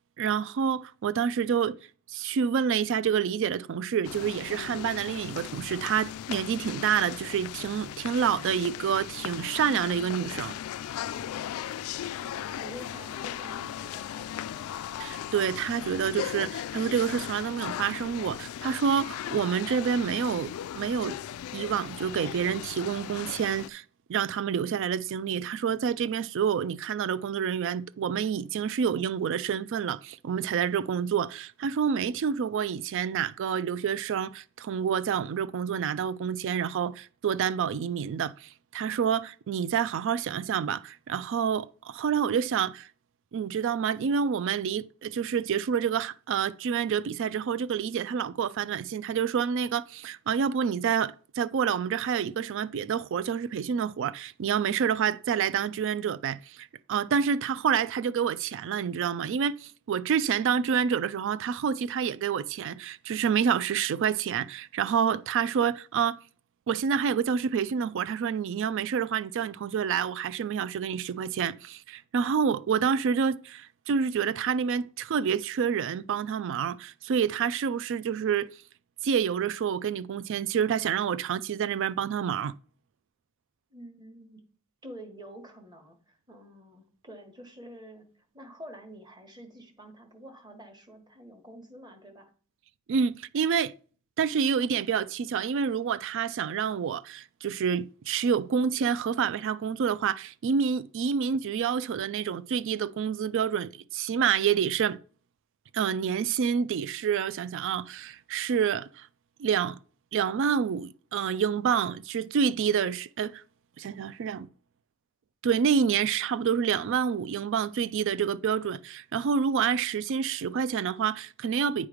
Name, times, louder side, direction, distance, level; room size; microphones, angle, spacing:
voice 1, 0.2-1.8 2.1-10.5 15.0-21.2 21.5-23.8 24.1-42.9 43.3-66.2 66.7-78.5 79.0-82.5 92.9-93.7 94.2-105.0 105.7-109.1 109.4-109.8 110.1-113.4 113.8-114.5 115.4-121.9, right 7 dB, 60° right, 0.3 m, -28 dB
sound 1, 4.0-23.7, left 10 dB, 80° left, 0.3 m, -37 dB
voice 2, 12.2-14.6 83.7-84.4 84.8-88.1 88.3-92.3, right 1 dB, 20° right, 1.2 m, -48 dB
9.4 x 3.2 x 4.9 m
head